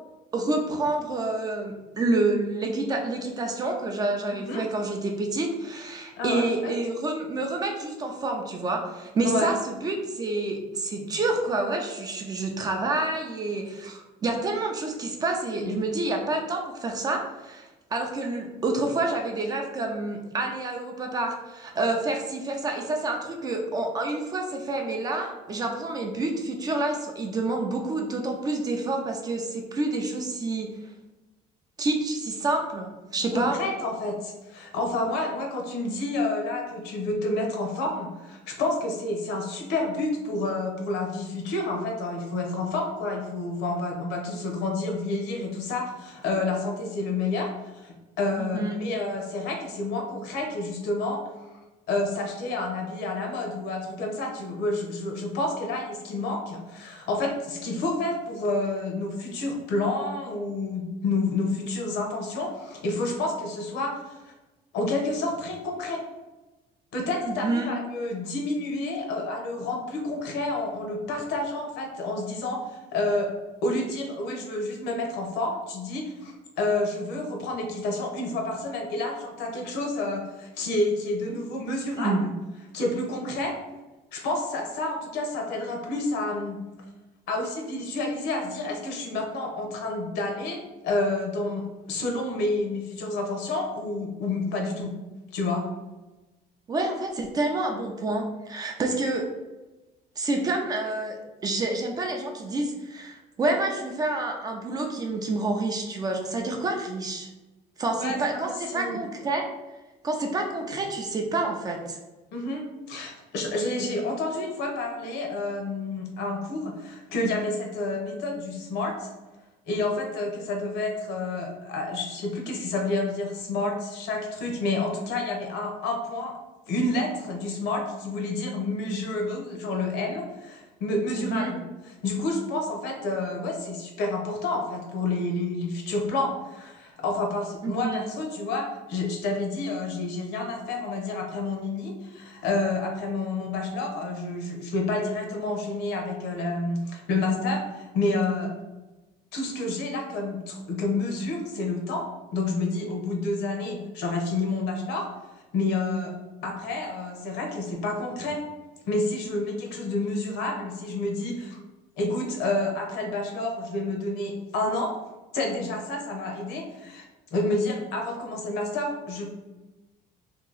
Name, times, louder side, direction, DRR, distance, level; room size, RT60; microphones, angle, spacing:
voice 1, 0.3-30.7 31.8-33.6 48.4-48.8 67.2-67.7 81.3-81.4 82.0-82.2 96.7-99.3 100.2-101.2 101.4-107.3 107.8-109.5 110.0-112.0 131.1-131.5 137.6-138.0, right 2 dB, 20° right, 3 dB, 0.4 m, -28 dB
voice 2, 4.3-4.6 6.2-6.7 9.2-9.5 15.6-15.8 33.3-47.5 47.8-51.2 51.9-64.2 64.7-66.0 66.9-73.3 73.6-82.1 82.7-83.5 84.1-86.6 87.3-91.6 91.9-94.9 95.3-95.6 108.0-109.0 112.3-119.1 119.7-126.4 126.7-131.6 132.0-148.5 149.3-152.0 152.3-155.1 155.5-156.1 156.4-158.4 158.9-161.6 162.0-164.9 165.3-167.0 167.3-169.3, left 2 dB, 75° left, 2 dB, 0.9 m, -29 dB
2.9 x 2.7 x 3.9 m, 1.1 s
cardioid pair, 175°, 17 cm